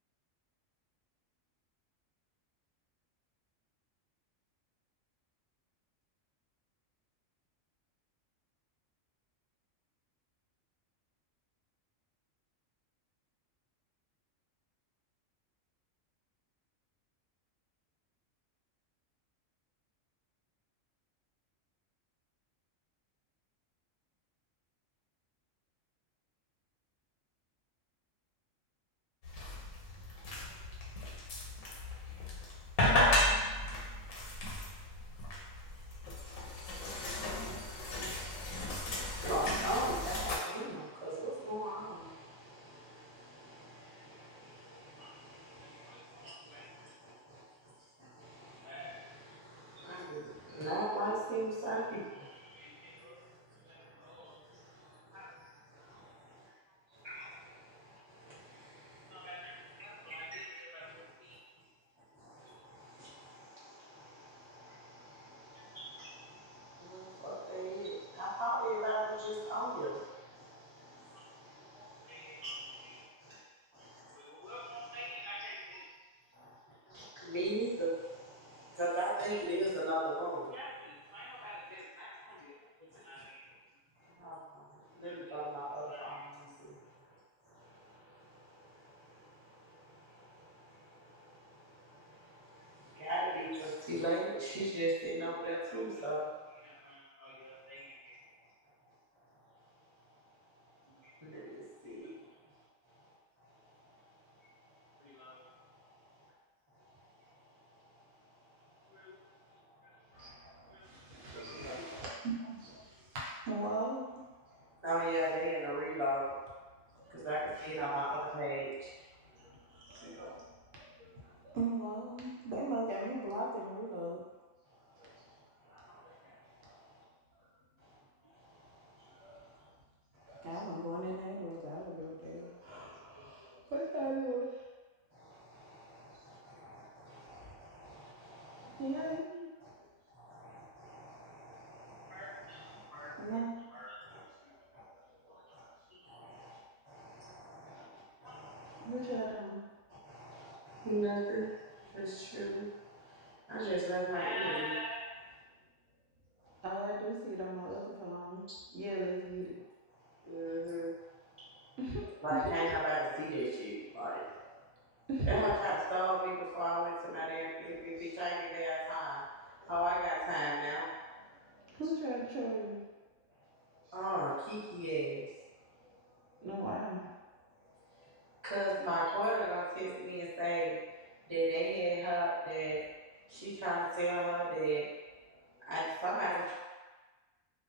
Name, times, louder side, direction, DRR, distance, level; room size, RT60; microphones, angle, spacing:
sound 1, 29.2-40.4, left 1 dB, 85° left, 1.0 m, -35 dB
voice 1, 39.2-47.4 48.0-53.0 53.3-53.4 53.7-55.3 55.7-56.4 56.9-61.3 62.1-73.3 73.7-75.1 75.4-75.5 76.3-76.5 76.9-80.5 82.9-83.2 84.0-86.8 87.5-96.3 101.2-102.2 114.8-116.3 117.1-118.9 128.6-128.8 129.3-129.5 130.3-130.5 135.1-138.8 140.1-143.3 144.0-144.2 146.0-146.6 146.8-148.9 150.0-154.7 160.2-160.9 162.2-164.2 165.3-169.2 169.7-170.9 173.9-175.2 178.4-180.8 181.3-182.8 183.3-184.8 185.7-186.5, right 1 dB, 25° right, -10 dB, 0.9 m, -38 dB
voice 2, 44.6-45.1 45.6-46.6 48.6-48.9 51.7-51.8 52.2-53.1 53.7-54.4 55.1-55.2 55.9-56.0 59.1-59.3 59.8-61.4 71.1-71.2 71.7-72.4 72.8-73.0 74.1-75.8 80.5-82.5 83.0-83.4 85.0-85.4 85.9-86.2 95.7-96.0 96.6-98.2 105.0-105.5 108.9-109.2 125.7-126.3 126.7-126.8 138.6-138.8 142.1-143.1 143.7-143.9 145.9-146.0 154.1-155.0, left 1 dB, 35° left, -11 dB, 0.3 m, -47 dB
voice 3, 110.1-112.9 113.1-114.1 114.5-114.6 116.9-117.7 118.1-118.3 119.2-120.3 120.8-124.2 125.0-125.2 129.1-129.4 130.3-134.7 136.0-136.2 136.5-136.8 138.8-139.5 139.7-139.9 143.2-145.8 147.4-147.8 148.8-149.7 156.4-159.5 161.8-162.8 164.2-164.6 165.1-165.5 166.8-166.9 167.6-168.1 169.4-169.8 171.1-172.9 173.7-174.2 175.7-178.4 181.1-181.3 183.3-183.4 185.3-185.7, right 1 dB, 75° right, -4 dB, 1.0 m, -40 dB
2.2 x 2.2 x 2.5 m, 1.2 s
omnidirectional pair, 1.4 m